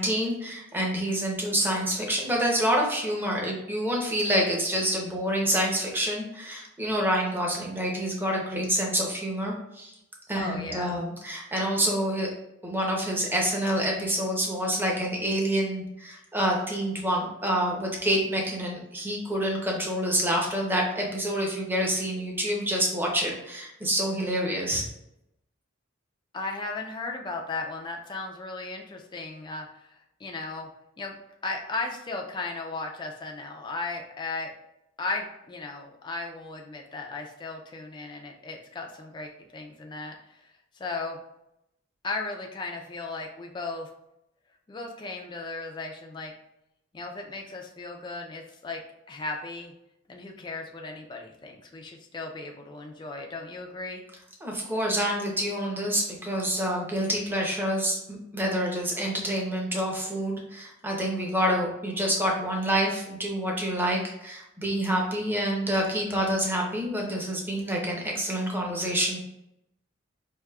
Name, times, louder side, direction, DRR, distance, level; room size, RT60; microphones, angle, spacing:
voice 1, 0.0-10.0 10.3-12.3 12.6-24.8 54.4-69.2, equal, 10° right, -1 dB, 0.7 m, -27 dB
voice 2, 10.3-10.9 26.3-29.9 30.2-30.7 31.0-31.2 31.4-34.5 35.0-41.2 42.0-43.9 44.7-46.3 46.9-48.8 49.1-49.7 50.1-54.0, left 3 dB, 20° left, 1 dB, 0.3 m, -36 dB
4.7 x 2.6 x 2.3 m, 0.85 s
head